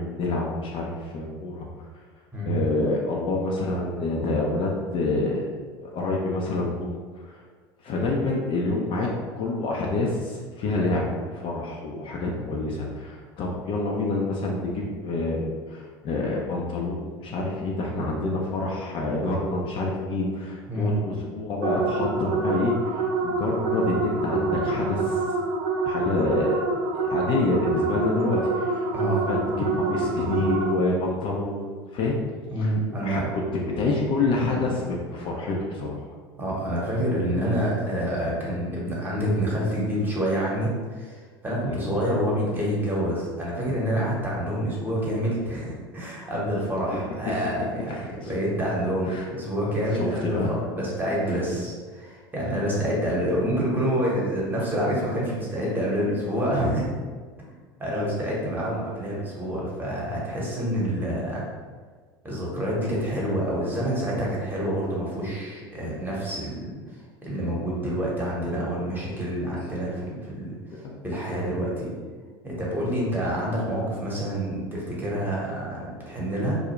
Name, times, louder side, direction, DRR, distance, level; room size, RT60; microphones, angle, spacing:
voice 1, 0.0-1.7 2.4-5.5 5.8-7.0 7.2-7.3 7.8-9.1 9.4-25.2 25.8-26.6 27.1-32.2 32.6-32.7 33.0-33.2 33.5-36.1 41.6-41.8 47.9-48.3 49.1-49.3 50.0-50.5 51.3-51.4 68.9-69.0 70.8-71.0, left 2 dB, 40° left, -2 dB, 0.4 m, -27 dB
sound 1, 21.6-31.0, right 3 dB, 50° right, 0.6 m, -27 dB
voice 2, 28.9-29.2 32.5-33.3 36.4-56.9 57.8-61.4 62.2-71.9 72.4-76.6, equal, 15° right, -5 dB, 1.0 m, -27 dB
2.5 x 2.0 x 3.0 m, 1.5 s
hypercardioid pair, 80°, 13 cm